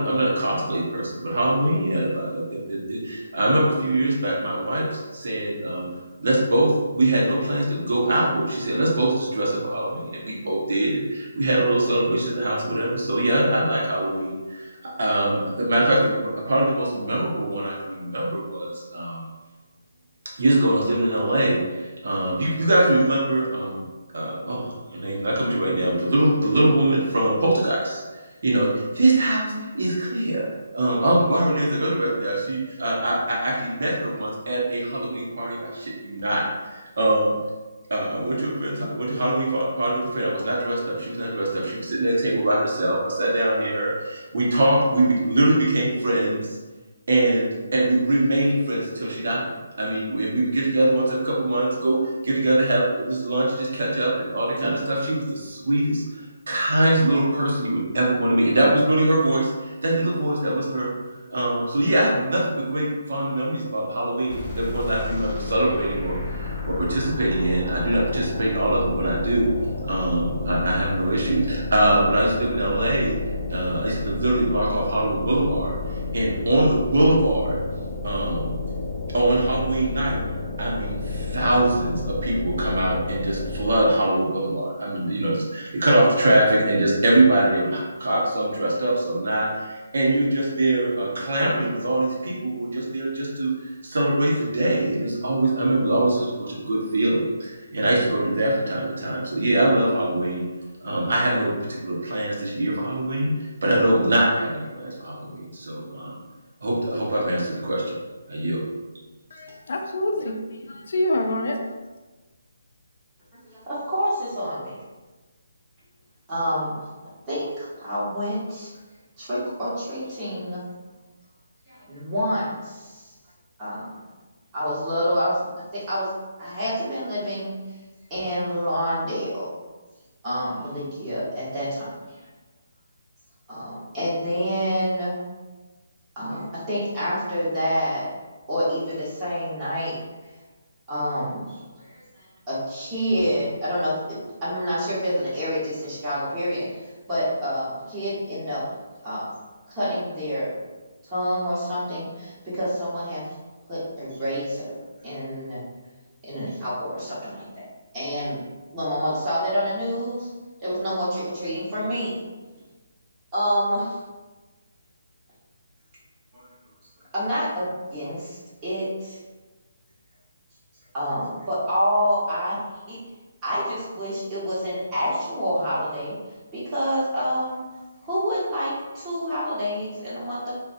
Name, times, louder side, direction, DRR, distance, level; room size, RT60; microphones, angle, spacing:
voice 1, 0.0-5.9 6.2-19.2 20.4-23.8 24.1-28.0 28.4-37.4 37.9-46.5 47.1-49.5 49.8-60.9 61.3-69.5 69.8-73.2 73.5-77.6 78.0-78.6 79.1-80.2 80.6-100.4 100.8-106.2 106.6-107.9 108.3-108.6, right 1 dB, 65° right, -4 dB, 0.8 m, -23 dB
sound 1, 64.3-83.9, left 3 dB, 15° left, 0.8 m, -31 dB
voice 2, 109.3-111.6, left 1 dB, 60° left, 3 dB, 0.4 m, -26 dB
voice 3, 113.5-114.8 116.3-116.7 117.2-118.7 119.2-120.6 121.7-123.1 123.6-123.9 124.5-125.5 125.9-126.1 126.4-127.5 128.1-129.4 130.2-132.3 133.5-135.1 136.2-138.1 138.5-140.0 140.9-148.6 149.0-149.2 149.7-150.5 151.1-153.2 153.7-154.7 155.0-155.6 156.3-157.6 157.9-158.4 158.7-160.3 160.6-162.1 163.3-164.0 166.3-166.5 167.1-169.2 170.9-172.6 172.9-173.0 173.4-176.2 176.5-177.6 178.0-180.5, equal, 20° right, -11 dB, 1.1 m, -27 dB
2.5 x 2.3 x 2.5 m, 1.2 s
hypercardioid pair, 160°, 0 cm